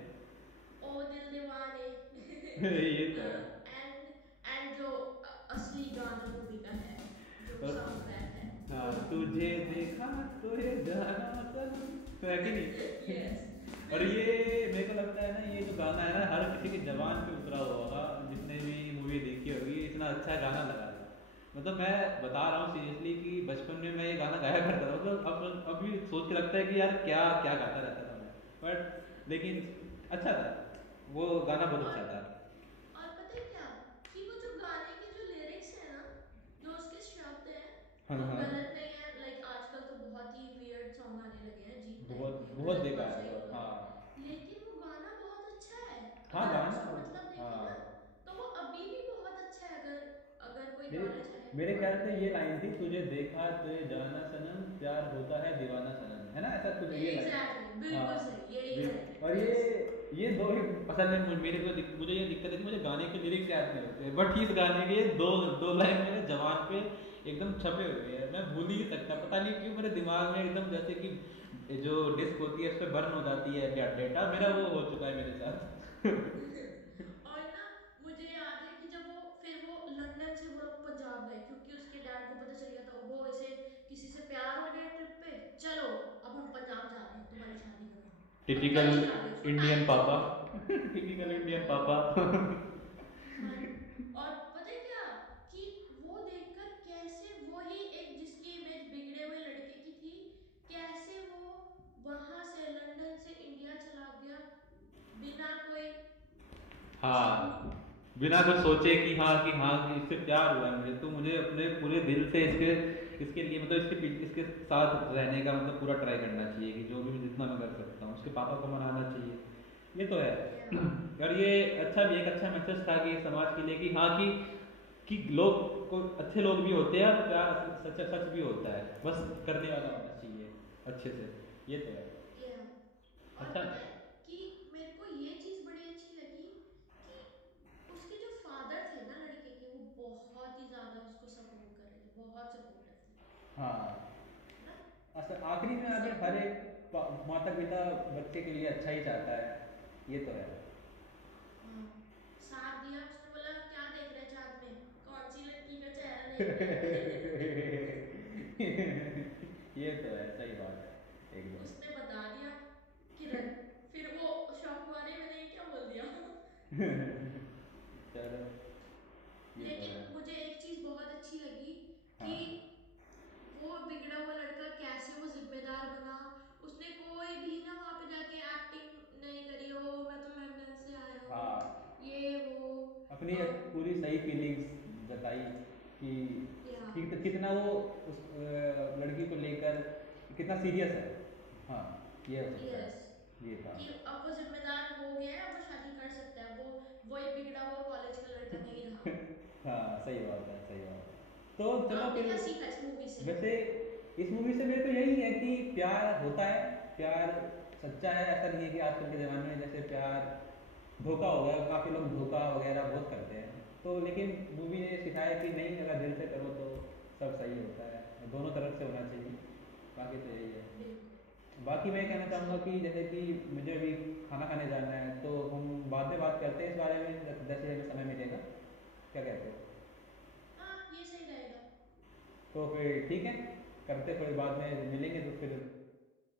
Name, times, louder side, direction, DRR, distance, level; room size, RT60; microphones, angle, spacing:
voice 1, 0.0-0.8 2.1-2.2 2.6-3.4 7.2-7.8 8.7-12.7 13.8-32.2 32.5-33.0 38.1-38.4 42.0-44.2 46.3-47.0 47.4-47.8 50.9-51.1 51.5-57.2 57.9-58.2 58.7-58.9 59.2-76.4 77.1-77.2 87.5-87.6 88.4-89.0 89.4-90.3 90.7-93.7 104.9-105.2 106.5-107.7 108.0-130.0 130.2-132.4 133.2-133.7 137.0-137.2 137.7-137.9 143.3-144.7 145.1-146.5 146.9-151.8 152.1-152.5 156.4-161.7 163.1-163.4 166.7-170.0 172.2-172.4 173.0-173.6 181.3-181.7 183.2-183.5 183.7-186.7 186.9-192.6 193.4-193.8 199.0-199.2 199.4-202.4 203.2-220.8 221.5-230.6 232.1-235.6, left 1 dB, 25° left, 0 dB, 0.4 m, -35 dB
voice 2, 0.8-7.1 7.4-10.0 12.2-14.4 31.8-32.0 32.9-36.2 36.6-37.8 38.1-47.9 48.3-53.0 56.9-59.6 69.1-69.4 74.3-74.7 76.4-88.2 88.5-90.3 91.2-91.9 93.3-93.8 94.1-104.6 105.1-106.1 107.2-107.7 108.5-108.7 120.3-120.8 129.7-130.1 132.3-132.7 133.4-134.0 134.2-136.6 137.0-137.3 137.9-143.2 144.6-144.9 145.8-146.7 151.6-152.1 152.4-158.0 158.4-158.8 161.6-162.7 163.2-163.6 163.9-166.6 166.9-167.0 168.8-168.9 169.6-171.8 172.2-172.6 173.4-183.7 186.6-187.1 192.6-193.1 193.7-199.1 201.9-203.3 220.7-221.2 222.0-222.7 230.6-231.7, right 1 dB, 50° right, -1 dB, 0.6 m, -45 dB
sound 1, 5.5-11.1 11.3-12.3 12.5-20.0 20.3-20.7, left 1 dB, 75° left, 0.6 m, -46 dB
3.7 x 3.0 x 2.5 m, 1.2 s
wide cardioid pair, 45°, 30 cm